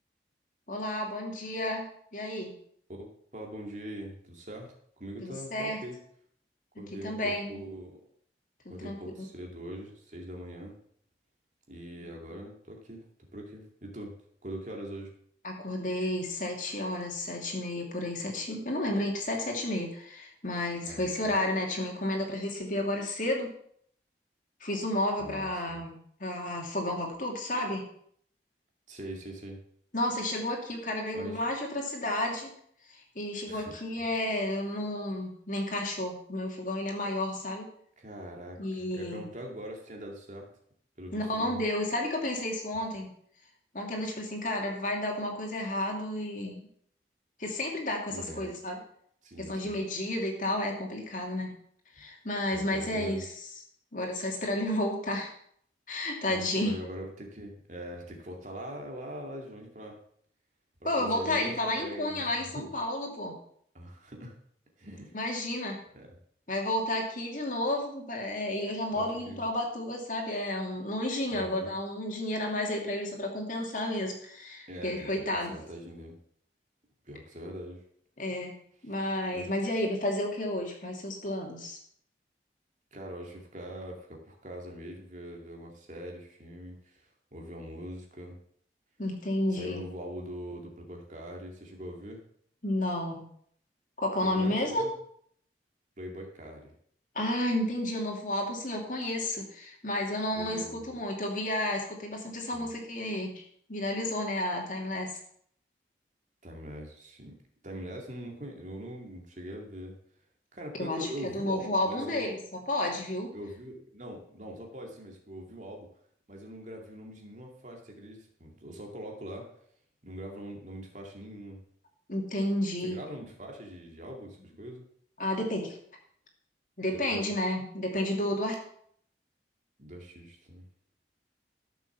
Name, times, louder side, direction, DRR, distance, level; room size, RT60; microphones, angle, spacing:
voice 1, 0.7-1.8 2.1-2.5 5.2-5.8 7.0-7.6 8.6-8.9 15.4-23.5 24.6-27.9 29.9-32.5 32.9-37.7 38.6-39.2 41.1-43.1 43.7-46.6 47.4-48.8 49.4-51.6 52.0-53.3 53.9-55.3 55.9-56.8 60.8-63.3 65.1-65.8 66.5-75.6 78.2-78.6 78.8-81.8 89.0-89.8 92.6-93.2 94.0-94.8 97.1-103.4 103.7-105.2 110.8-112.4 112.7-113.3 122.1-123.0 125.2-125.8 126.8-128.5, left 1 dB, 45° left, 1 dB, 2.6 m, -31 dB
voice 2, 2.9-6.0 6.8-8.0 8.7-10.8 11.7-13.1 13.3-15.1 20.9-21.4 25.2-25.8 28.9-29.6 31.1-31.5 33.5-34.1 38.0-40.5 41.0-41.6 48.1-48.5 49.2-49.8 52.5-53.3 56.3-60.0 61.0-62.7 63.7-64.4 64.8-65.1 65.9-66.1 68.9-69.4 71.3-71.7 74.7-75.2 75.5-76.2 77.0-77.9 78.8-79.0 79.3-79.5 82.9-88.4 89.5-92.2 94.3-94.9 96.0-96.7 100.3-101.0 102.5-102.7 106.4-107.4 107.6-110.0 110.5-112.3 113.3-115.9 116.3-119.5 120.0-121.6 122.8-124.8 126.9-127.3 129.8-130.6, equal, 45° right, 1 dB, 2.3 m, -42 dB
13.5 x 7.0 x 7.2 m, 0.64 s
head